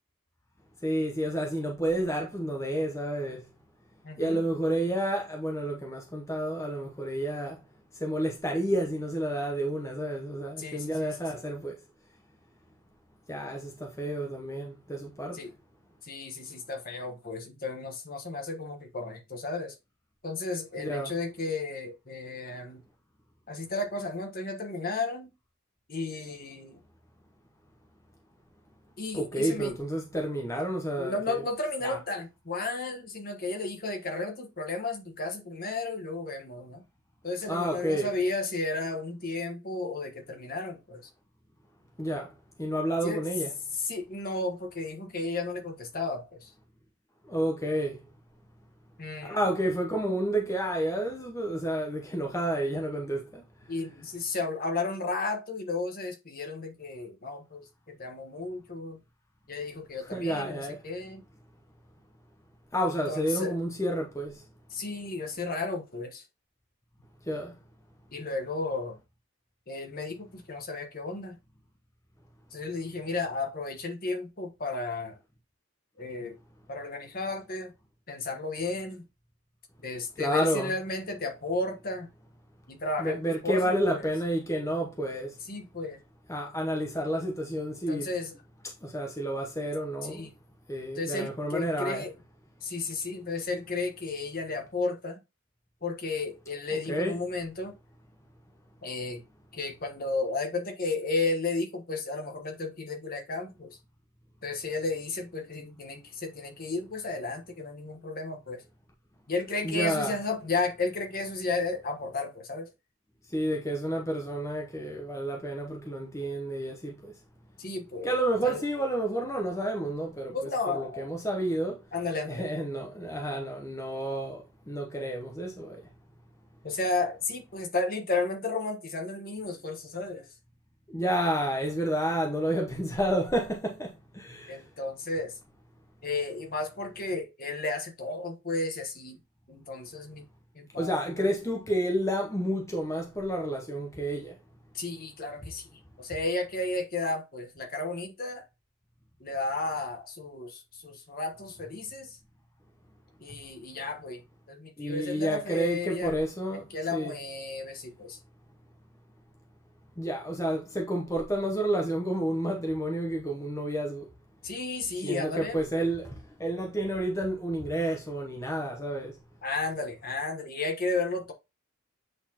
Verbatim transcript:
Sí, sí, o sea, si no puedes dar, pues no des, ¿sabes? Y a lo Uh-huh. mejor ella, bueno, lo que me has contado, a lo mejor ella se molestaría si no se la da de una, ¿sabes? O sea, si Sí, un sí, día sí, sí, deja de sí. hacer, pues, ya, eso está feo también, de su parte. Sí, sí, sí, sí, está feo, pues, entonces no, no se me hace como que correcto, ¿sabes? Entonces, el hecho Ya, de que eh, así está la cosa, ¿no? Entonces ya terminaron y, y, ok, y se pero me, entonces terminaron, o sea, no, no, que, no terminaron ah, tal cual, sino que ella le dijo de que arregla tus problemas en tu casa primero y luego vemos, ¿no? Entonces el ah, ok, novio no sabía si era un tiempo o de que terminaron, pues. ya, y no ha hablado Sí, con ella. sí, no, porque dijo que ella ya no le contestaba, pues. Ok, ah, Mm, ok, fue como un de que, ah, ya, o sea, de que enojada y ya no contesta. Y se, se hab- hablaron un rato y luego se despidieron de que, no, pues que te amo mucho. Ya dijo que yo también, Ya, y no sé ya. qué. Ah, o sea, se dieron Entonces, como un cierre, pues. sí, así raro, pues. Ya. Y luego él me dijo, pues que no sabía qué onda. Entonces yo le dije, mira, aprovecha el tiempo para, eh, para organizarte, pensarlo bien, este, ver si Claro, realmente te aporta y trabajar ver, en tus ver qué cosas, vale la pues. pena y qué no, pues. Sí, pues. A- analizar la situación si, Entonces, o sea, si lo va a hacer o no, sí. eh, Entonces de la él, mejor él manera. cree, sí, sí, sí. Entonces él cree que ella le aporta porque él le Ok, dijo en un momento eh, que cuando, da de cuenta que él le dijo, pues a lo mejor me tengo que ir de Culiacán, pues. Entonces ella le dice, pues que si tiene que, se tiene que ir, pues adelante, que no hay ningún problema, pues. Y él cree que eso ya, ya, ya él cree que eso sí ya es aportar, pues, ¿sabes? sí, de que es una persona que vale la pena porque lo entiende y así, pues. Sí, Que a pues. lo O mejor sea, sí o a lo mejor no, no sabemos, ¿no? Pero pues pues por lo que no, hemos sabido, ándale, ándale. eh, no, ajá, no, no, no creemos eso, vaya. O sea, sí, pues está literalmente romantizando el mínimo esfuerzo, ¿sabes? Ya, es verdad, no lo había pensado. Entonces, eh, y más porque él le hace todo, pues, y así. Entonces, mi, mi O sea, punto, ¿crees tú que él da mucho más por la relación que ella? sí, claro que sí. O sea, ella que ahí le queda, pues, la cara bonita, le da sus, sus ratos felices y, y ya, güey. Entonces, mi tío es el Y de la ya cree que por feria, el eso, que la sí, mueve, sí, pues. ya, o sea, se comporta más su relación como un matrimonio que como un noviazgo. Sí, sí, Siendo que ándale. pues él, él no tiene ahorita un ingreso ni nada, ¿sabes? Ándale, ándale. Y ella quiere verlo todo.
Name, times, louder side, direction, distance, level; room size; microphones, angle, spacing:
voice 1, 0.8-3.5 4.2-7.6 8.0-11.8 13.3-15.4 20.8-21.1 29.1-31.4 31.8-32.0 37.5-38.1 42.0-42.3 42.6-43.5 47.3-48.0 49.2-53.4 60.1-60.8 62.7-64.4 67.3-67.6 80.2-80.7 83.0-85.4 86.3-88.1 88.8-90.3 90.7-92.0 96.9-97.2 109.6-110.1 113.3-117.1 118.0-121.9 122.3-125.8 130.9-134.6 140.8-144.4 154.8-157.1 160.0-164.1 165.0-169.2, right 1 dB, 15° left, 0.8 m, -30 dB
voice 2, 4.0-4.4 10.6-11.2 15.3-15.5 16.0-19.7 20.2-22.8 23.5-25.3 25.9-26.8 29.0-29.7 31.0-36.8 37.2-41.0 43.0-43.2 43.7-46.5 49.0-49.4 53.7-59.0 59.5-61.2 63.1-63.6 64.7-66.2 68.1-69.0 69.7-71.4 72.5-75.2 76.0-76.4 76.7-77.7 78.1-79.0 79.8-82.1 82.7-84.1 85.4-86.0 87.9-88.3 90.0-90.3 90.9-92.1 92.6-95.2 95.8-97.8 98.8-99.2 99.5-103.8 104.4-108.6 109.3-112.7 117.6-118.2 118.4-118.6 120.3-121.1 121.9-122.5 126.6-130.3 134.5-135.4 136.0-139.2 139.5-140.2 140.5-141.3 144.7-148.4 149.2-152.2 153.2-154.2 154.5-156.1 156.5-158.2 164.4-165.6 169.4-171.3, left 3 dB, 40° left, 1.3 m, -33 dB
8.0 x 4.2 x 2.9 m
head